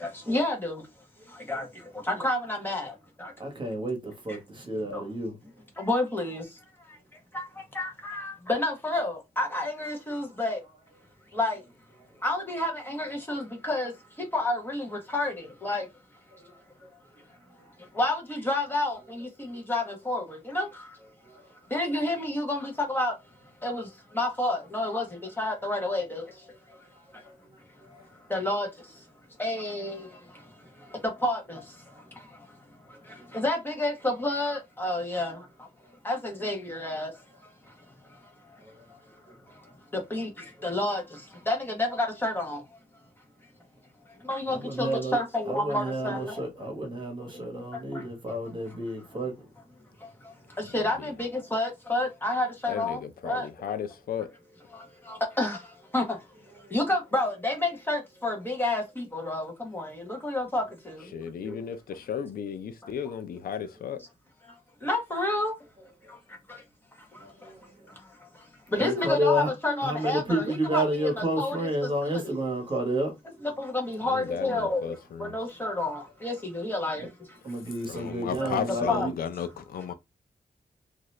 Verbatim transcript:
Yeah, I do. I cry when I'm mad. I can't wait to fuck the shit out of you. Oh, boy, please. But no, for real, I got anger issues, but like, I only be having anger issues because people are really retarded. Like, why would you drive out when you see me driving forward? You know? Then if you hit me, you're gonna be talking about it was my fault. No, it wasn't, bitch. I had the right away, bitch. The largest. And the partners. Is that Big X the plug? Oh, yeah. That's Xavier ass. The beast, the largest. That nigga never got a shirt on. You know you gonna get your little shirt from Walmart or something. I wouldn't have no shirt on either if I was that big. Fuck it. Shit, I've been big as fuck. Fuck, I had a shirt that on. That nigga probably hot as fuck. You could, bro, they make shirts for big ass people, bro. Come on, look who you're talking to. Shit, even if the shirt big, you still gonna be hot as fuck. Not for real. But this nigga don't have a shirt on ever. He got your close friends on Instagram, Cardell. This nipple's gonna be hard as hell with no shirt on. Yes, he do. He a liar. I'm gonna give you some good. I'm, I'm, I'm, got no, I'm a,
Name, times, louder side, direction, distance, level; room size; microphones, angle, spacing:
voice 1, 0.0-0.8 1.5-1.6 2.1-2.9 3.2-3.3 4.9-5.0 5.8-6.4 7.3-7.4 7.7-10.6 11.4-11.6 12.2-13.9 14.3-15.8 18.0-20.7 21.7-23.1 23.6-23.8 24.2-25.0 25.4-26.2 28.3-28.7 29.4-30.0 31.2-31.6 33.3-35.3 36.0-37.1 40.1-40.3 40.6-41.0 41.5-42.6 44.3-46.3 47.5-47.6 50.7-53.0 53.2-53.5 55.1-55.6 55.9-56.0 56.7-59.9 60.2-60.9 61.4-61.5 64.8-65.5 68.7-71.7 72.1-72.2 73.6-74.8 75.3-77.1 78.4-79.1, left 2 dB, 15° left, 1.0 m, -29 dB
voice 2, 3.4-5.3 33.2-33.3 44.5-45.2 45.5-49.3 56.6-56.7 67.4-67.6 68.8-69.5 69.8-73.1 77.4-79.1, right 1 dB, 35° right, 1.0 m, -30 dB
voice 3, 50.7-51.1 52.7-54.3 61.1-64.0 74.0-75.4 77.9-79.9, left 8 dB, 90° left, 0.5 m, -35 dB
2.7 x 2.5 x 3.2 m
wide cardioid pair, 165°, 15 cm